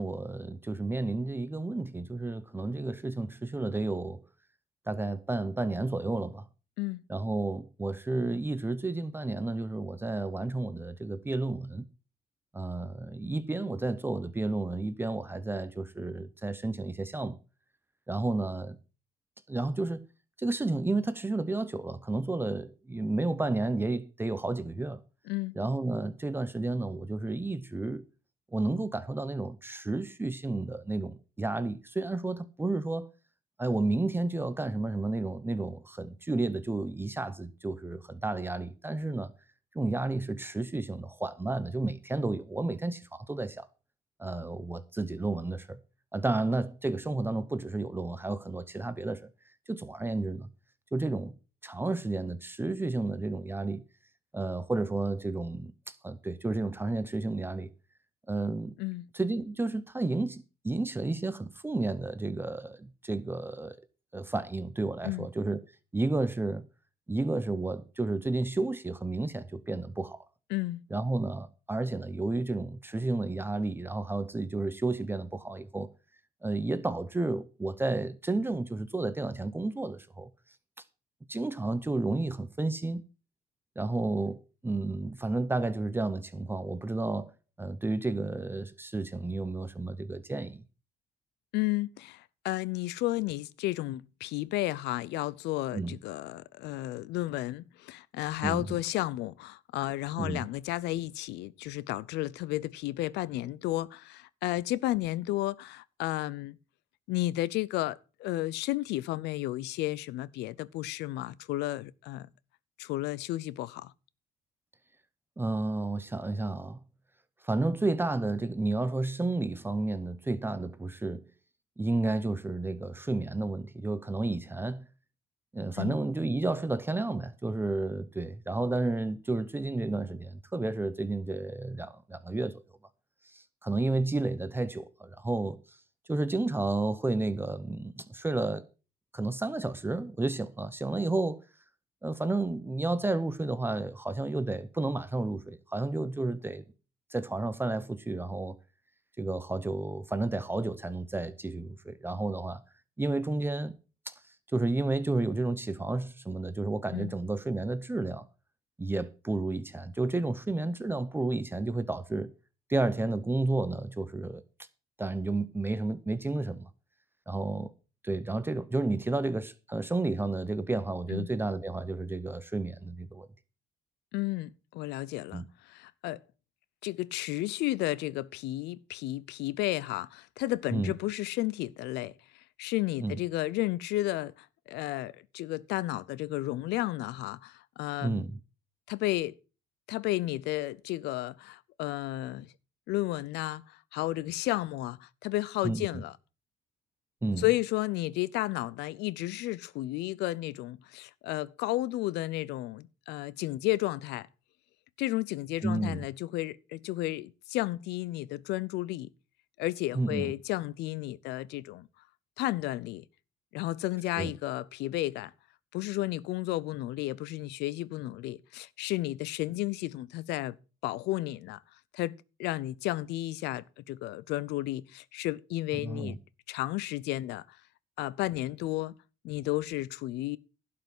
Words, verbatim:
我就是面临着一个问题，就是可能这个事情持续了得有大概半半年左右了吧。嗯然后我是一直最近半年呢，就是我在完成我的这个毕业论文，呃，一边我在做我的毕业论文，一边我还在就是在申请一些项目。然后呢，然后就是这个事情，因为它持续了比较久了，可能做了也没有半年，也得有好几个月了。嗯然后呢，这段时间呢，我就是一直我能够感受到那种持续性的那种压力。虽然说它不是说，哎，我明天就要干什么什么那种那种很剧烈的，就一下子就是很大的压力，但是呢，这种压力是持续性的、缓慢的，就每天都有。我每天起床都在想，呃，我自己论文的事儿啊。当然，那这个生活当中不只是有论文，还有很多其他别的事儿。就总而言之呢，就这种长时间的持续性的这种压力。呃，或者说这种，呃，对，就是这种长时间持续性的压力，嗯、嗯最近就是它引起引起了一些很负面的这个这个呃反应，对我来说，嗯就是一个是一个是我就是最近休息很明显就变得不好了。嗯然后呢，而且呢，由于这种持续性的压力，然后还有自己就是休息变得不好以后，呃，也导致我在真正就是坐在电脑前工作的时候，经常就容易很分心。然后，嗯，反正大概就是这样的情况。我不知道，呃，对于这个事情，你有没有什么这个建议？嗯，呃，你说你这种疲惫哈，要做这嗯个呃论文，呃，还要做嗯项目，呃，然后两嗯个加在一起，就是导致了特别的疲惫，半年多。呃，这半年多，嗯、你的这个呃身体方面有一些什么别的不适吗？除了呃除了休息不好，嗯，我想一下啊，反正最大的这个，你要说生理方面的最大的不适，应该就是这个睡眠的问题。就是可能以前，呃，反正就一觉睡到天亮呗，就是对。然后，但是就是最近这段时间，特别是最近这两两个月左右吧，可能因为积累的太久了，然后就是经常会那个，嗯，睡了可能三个小时我就醒了，醒了以后，呃，反正你要再入睡的话，好像又得不能马上入睡，好像就就是得在床上翻来覆去，然后这个好久，反正得好久才能再继续入睡。然后的话，因为中间就是因为就是有这种起床什么的，就是我感觉嗯整个睡眠的质量也不如以前，就这种睡眠质量不如以前，就会导致第二天的工作呢，就是当然你就没什么没精神嘛。然后对，然后这种就是你提到这个生呃生理上的这个变化，我觉得最大的变化就是这个睡眠的这个问题。嗯，我了解了。嗯呃，这个持续的这个疲疲疲惫哈，它的本质嗯不是身体的累，是你的嗯这个认知的呃这个大脑的这个容量呢哈，呃，嗯它被它被你的这个呃论文呐、还有这个项目啊，它被耗尽嗯了。所嗯以说你这大脑呢，一直是处于一个那种，呃，高度的那种呃警戒状态。这种警戒状态嗯呢，就会呃就会降低你的专注力，而且嗯嗯，会降低你的这种判断力，然后增加一是，个疲惫感。不是说你工作不努力，也不是你学习不努力，是你的神经系统它在保护你呢。它让你降低一下呃这个专注力，是因为哦，你长时间的，呃，半年多，你都是处于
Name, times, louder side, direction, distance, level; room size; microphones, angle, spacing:
voice 1, 0.0-4.2 4.9-6.5 7.1-11.8 12.5-17.4 18.1-18.8 19.5-20.0 20.4-25.0 25.6-28.0 28.5-33.1 33.6-39.3 39.7-43.7 44.2-45.8 46.1-49.3 49.7-50.5 50.9-51.3 51.6-53.8 54.3-57.7 58.3-58.7 59.1-63.8 64.1-65.6 65.9-66.6 67.1-70.2 70.9-75.9 76.4-80.3 81.3-83.0 83.8-87.3 87.6-90.6 95.7-96.0 98.4-98.7 100.2-100.5 115.4-116.8 117.4-121.3 121.8-124.9 125.5-132.6 133.3-135.6 136.1-138.7 139.1-141.4 142.0-146.6 147.1-148.6 149.2-152.6 153.0-153.7 154.1-154.2 154.5-158.3 158.8-162.3 162.7-164.4 165.0-166.7 167.3-167.7 168.0-173.3 175.3-175.5 180.7-180.9 183.0-183.2 188.0-188.4 195.6-196.0 197.2-197.5 205.6-206.1 209.9-210.3 214.2-214.3 225.8-226.2, right 2 dB, 15° right, 0.8 m, -31 dB
voice 2, 70.5-70.8 91.5-106.6 107.1-112.3 112.8-113.9 125.7-126.0 156.9-157.1 171.1-171.3 174.1-176.2 176.8-188.2 188.9-189.3 189.9-192.5 192.9-196.1 197.4-204.3 205.0-209.1 209.6-211.9 212.4-213.0 213.5-215.3 215.7-220.6 220.8-221.6 221.9-226.2 226.5-227.6 228.0-228.9 229.2-230.4, left 17 dB, 85° left, 0.6 m, -33 dB
11.5 x 5.7 x 7.8 m
cardioid pair, 110°, 17 cm